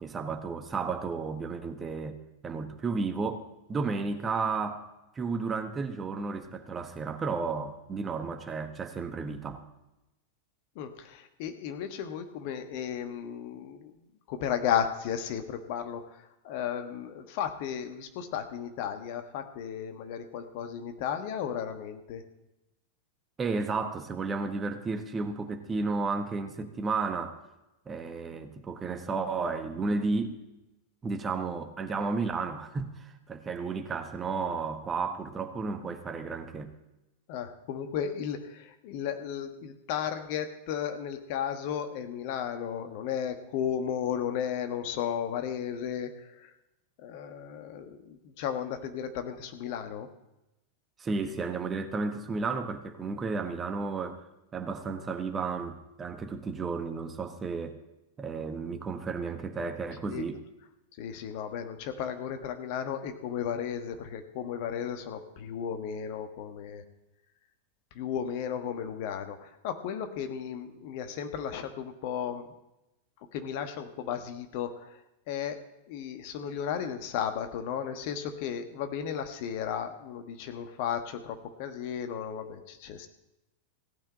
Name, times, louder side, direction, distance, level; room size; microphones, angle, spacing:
voice 1, 0.0-2.2 2.4-4.9 5.1-9.6 23.4-27.4 27.9-30.4 31.0-36.7 51.0-54.2 54.5-57.8 58.2-60.4, right 4 dB, 20° right, 1.4 m, -33 dB
voice 2, 10.7-13.9 14.3-22.2 37.3-46.5 47.0-50.1 60.1-60.2 61.0-66.8 67.9-72.5 73.3-75.0 75.3-75.6 75.9-83.1, left 8 dB, 45° left, 1.3 m, -34 dB
16.0 x 6.0 x 8.5 m
figure-of-eight pair, 90°, 0 cm